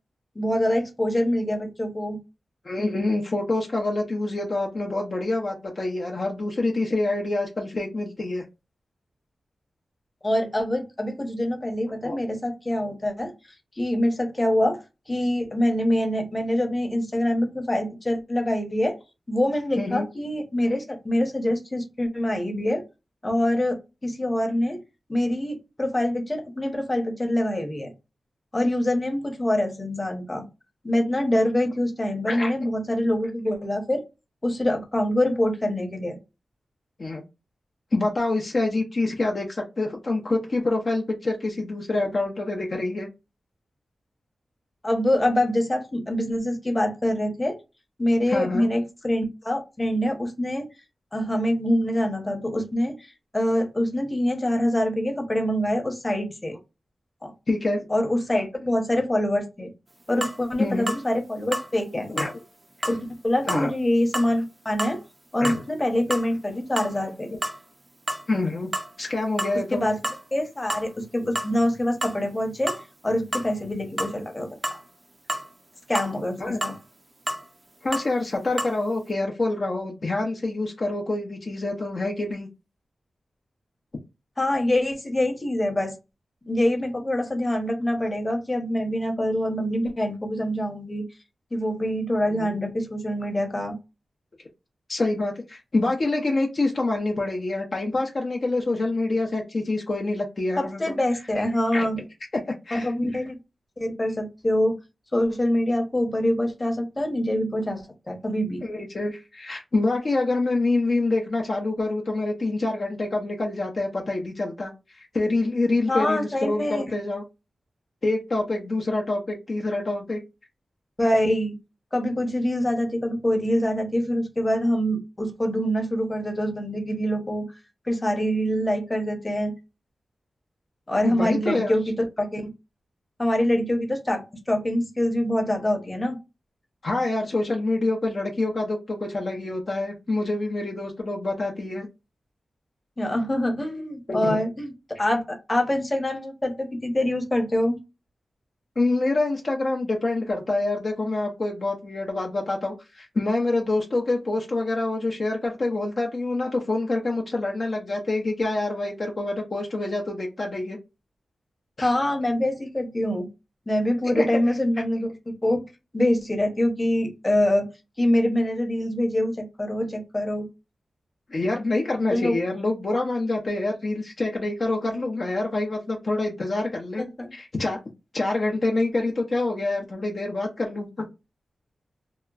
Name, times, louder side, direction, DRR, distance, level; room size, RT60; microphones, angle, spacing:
voice 1, 0.3-2.2 10.2-13.3 13.8-14.8 15.1-18.9 19.3-22.8 23.2-24.8 25.1-27.9 28.5-30.4 30.8-34.0 34.4-36.2 44.8-47.6 48.0-50.7 51.1-56.6 57.2-57.3 57.9-59.7 60.1-62.1 62.8-65.0 65.3-67.3 69.7-70.0 70.3-72.8 73.0-74.8 75.9-76.7 84.4-85.9 86.5-91.0 91.5-93.8 100.6-102.0 102.7-103.4 103.8-104.7 105.1-108.6 115.9-117.0 121.0-121.6 121.9-127.4 127.8-129.5 130.9-132.4 133.2-136.2 143.0-147.8 161.8-163.3 163.7-165.6 165.9-167.7 168.0-170.5 172.1-172.3 177.0-177.3, left 1 dB, 25° left, 4 dB, 0.9 m, -25 dB
voice 2, 2.6-8.4 12.0-12.2 19.8-20.1 32.3-32.5 37.0-37.2 37.9-43.1 48.3-48.6 57.5-57.8 60.6-60.9 62.1-62.3 63.5-63.7 65.4-65.6 68.3-68.7 69.0-69.8 76.4-76.6 77.8-82.5 92.4-92.7 94.9-100.9 101.7-101.9 102.7-102.9 108.7-117.2 118.0-120.2 131.0-131.7 136.8-141.9 144.1-144.4 148.8-160.8 161.8-161.9 164.2-164.3 171.3-177.0 177.3-177.8 178.1-181.1, left 2 dB, 55° left, -1 dB, 0.6 m, -26 dB
sound 1, 60.2-60.4 60.9-61.0 61.5-61.7 62.2-62.4 62.8-63.0 63.5-63.7 64.1-64.3 64.8-65.0 65.4-65.6 66.1-66.3 66.7-67.1 67.4-67.6 68.1-68.3 68.7-68.9 69.4-69.6 70.0-70.2 70.7-70.9 71.4-71.5 72.0-72.2 72.7-72.8 73.3-73.5 74.0-74.2 74.6-74.8 75.3-75.5 75.9-76.1 76.6-76.8 77.3-77.5 77.9-78.1 78.6-78.8, right 1 dB, 30° right, 0.5 m, -29 dB
2.8 x 2.2 x 2.3 m, 0.26 s
cardioid pair, 55°, 0 cm